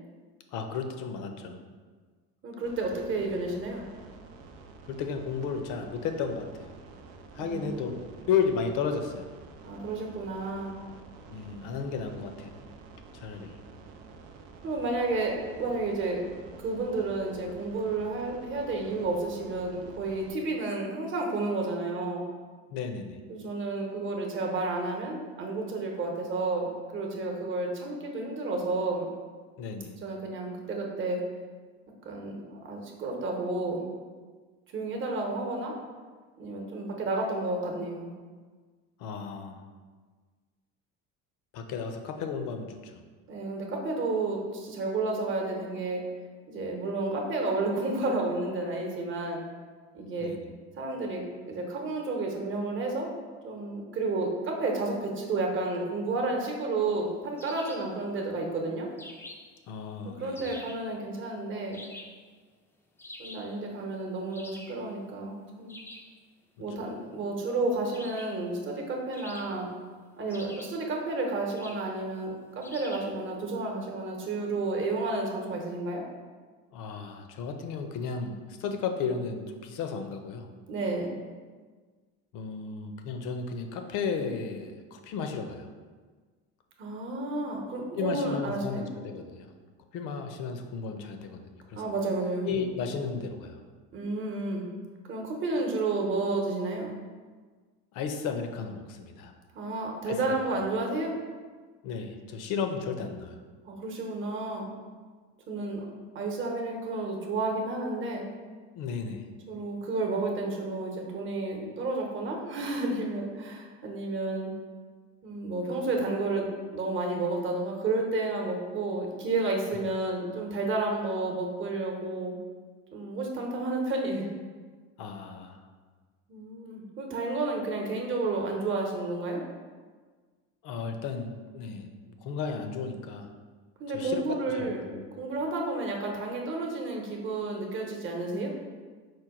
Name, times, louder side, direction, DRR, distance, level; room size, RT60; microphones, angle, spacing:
voice 1, 0.5-1.6 3.3-3.4 4.9-6.7 7.3-8.0 8.3-9.3 11.3-12.5 13.1-13.6 22.7-23.2 29.6-29.9 39.0-39.6 41.5-42.9 50.2-50.5 59.7-60.4 76.7-80.5 82.3-85.7 88.0-89.5 89.9-91.8 92.4-93.6 97.9-99.3 100.1-100.4 101.8-103.3 108.8-109.3 125.0-125.6 130.6-133.3 133.9-135.1, left 5 dB, 65° left, 5 dB, 0.6 m, -34 dB
voice 2, 2.4-3.8 7.4-7.8 9.6-10.7 14.6-16.2 16.6-22.2 23.3-29.1 30.0-31.2 32.0-33.9 34.7-35.7 36.4-38.1 43.3-46.0 46.5-49.4 49.9-50.3 50.8-51.2 51.5-53.1 53.4-58.9 60.2-61.8 63.2-65.8 66.6-69.7 70.2-76.0 80.7-81.1 86.8-88.9 91.7-92.5 93.9-94.6 95.1-96.9 99.5-101.1 103.7-104.7 105.5-105.9 106.1-108.3 109.5-114.5 115.2-116.5 116.7-122.4 122.9-124.3 126.3-129.4 133.8-134.8 135.2-138.5, right 2 dB, 35° right, 0 dB, 0.9 m, -31 dB
sound 1, 2.6-20.3, right 4 dB, 85° right, 0.6 m, -49 dB
sound 2, 57.4-58.0 59.0-59.6 60.4-60.9 61.7-62.3 63.0-63.5 64.3-64.8 65.7-66.1 67.9-68.4 69.1-69.8 70.3-70.9 71.6-71.9 72.6-73.2, left 1 dB, 10° left, 0.4 m, -46 dB
4.5 x 2.2 x 4.7 m, 1.5 s
supercardioid pair, 100°, 33 cm